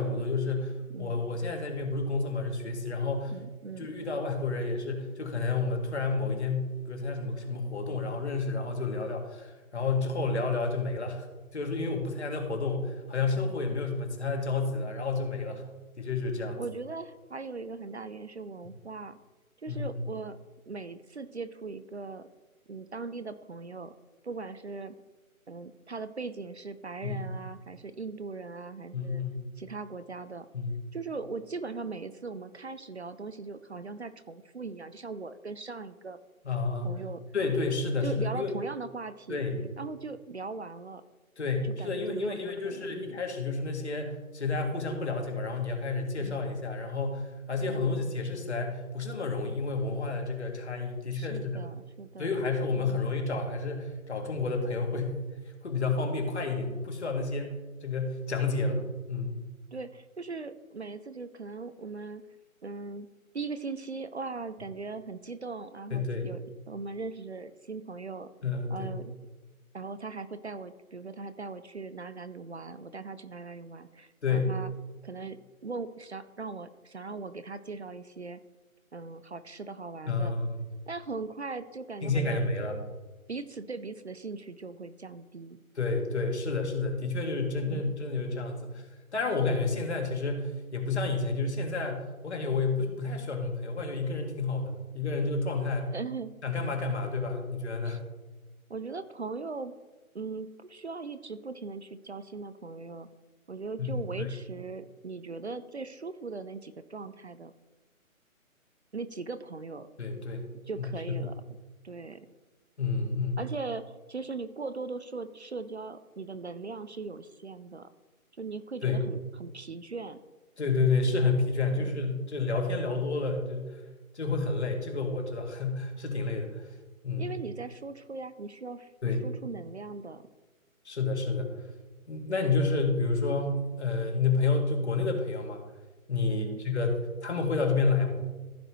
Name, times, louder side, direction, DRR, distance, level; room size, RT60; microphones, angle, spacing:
voice 1, 0.0-3.3 3.8-11.3 11.5-15.6 16.0-16.6 19.7-19.9 27.0-27.3 28.9-29.5 30.5-30.7 36.4-36.9 37.3-38.5 39.3-39.6 41.4-51.5 52.2-55.2 55.6-57.5 57.8-59.4 65.9-66.3 68.4-68.9 74.2-74.5 80.1-80.6 82.0-82.8 85.8-88.8 89.1-95.9 96.4-98.0 103.8-104.3 110.0-110.5 111.1-111.2 112.8-113.4 118.8-119.0 120.6-123.8 124.1-126.6 127.0-127.4 129.0-129.3 130.9-131.5 132.1-135.6 136.1-138.2, left 3 dB, 50° left, 3 dB, 1.8 m, -30 dB
voice 2, 3.3-3.9 16.6-19.2 19.6-20.4 20.7-22.3 22.7-23.9 24.2-24.9 25.5-29.2 29.6-30.5 30.9-36.2 36.8-37.2 38.0-39.4 39.8-41.0 41.6-43.1 46.2-46.5 47.6-48.1 51.1-52.3 52.7-53.0 59.7-62.2 62.6-63.1 63.3-66.4 66.7-68.3 68.7-69.1 69.7-74.7 75.0-78.4 78.9-80.3 80.9-82.4 83.3-85.6 87.7-87.9 89.7-89.9 95.9-96.3 97.8-98.0 98.7-99.7 100.1-103.1 103.5-107.5 108.9-109.9 110.7-111.3 111.8-112.2 113.4-117.9 118.4-120.2 121.7-122.0 127.2-130.2 136.2-136.6, right 4 dB, 50° right, 13 dB, 0.5 m, -39 dB
15.0 x 6.7 x 3.1 m, 1.2 s
hypercardioid pair, 180°, 43 cm